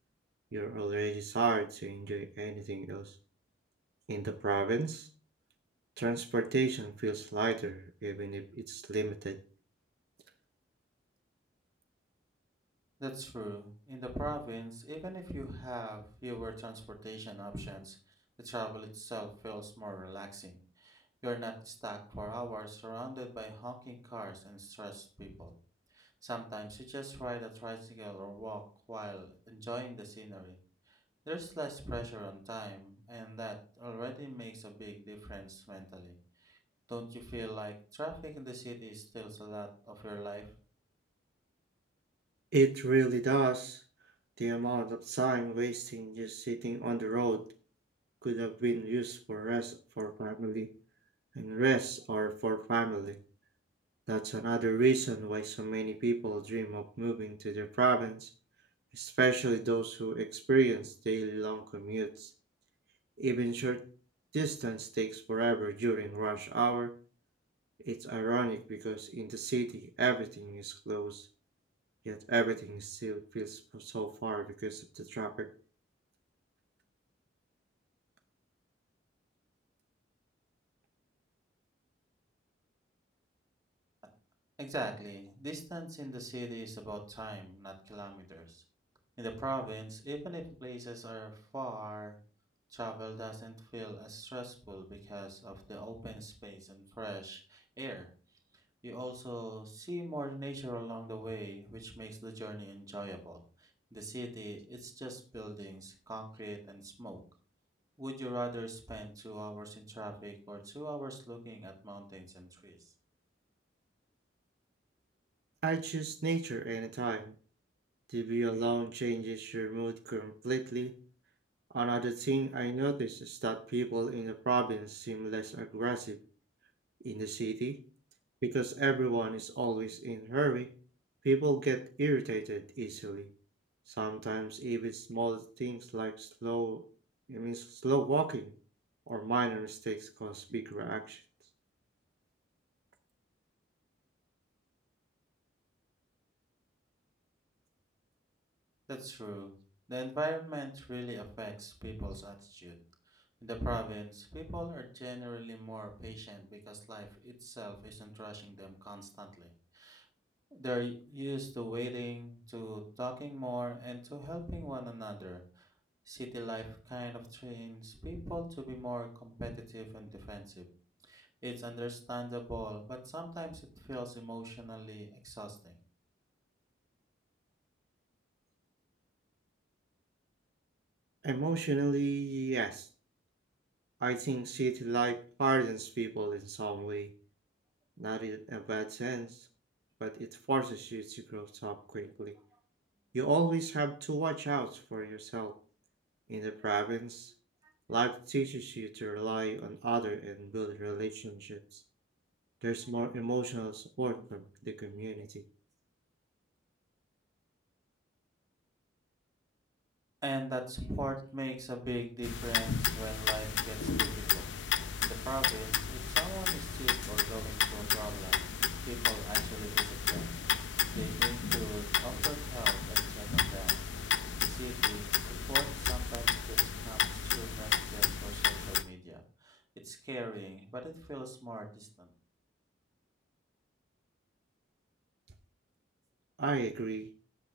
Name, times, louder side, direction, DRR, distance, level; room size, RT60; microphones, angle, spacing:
voice 1, 0.5-3.2 4.1-5.1 6.0-9.4 42.5-43.8 44.4-47.4 48.2-50.7 51.3-53.2 54.1-58.3 58.9-62.3 63.2-63.8 64.3-66.9 67.8-71.3 72.1-75.5 115.6-117.3 118.1-120.9 121.7-126.2 127.0-127.8 128.4-130.7 131.2-133.3 133.9-136.8 137.3-138.5 139.1-141.2 181.2-182.9 184.0-187.1 188.0-189.5 190.0-192.3 193.1-195.5 196.3-197.3 197.9-201.8 202.6-205.4 236.4-237.1, right 3 dB, 60° right, 8 dB, 0.7 m, -33 dB
voice 2, 13.0-18.0 18.4-25.5 25.9-28.6 28.9-30.6 30.9-31.0 31.3-36.6 36.9-40.5 84.6-88.6 89.2-92.2 92.7-98.1 98.8-107.2 108.0-112.9 148.9-149.5 149.9-152.8 153.1-159.5 159.7-160.1 160.5-165.7 166.1-170.7 171.0-175.7 210.2-218.5 218.8-232.1, right 1 dB, 20° right, 3 dB, 1.9 m, -42 dB
sound 1, 212.2-228.8, left 8 dB, 75° left, 0.6 m, -32 dB
17.0 x 7.6 x 3.3 m, 0.39 s
head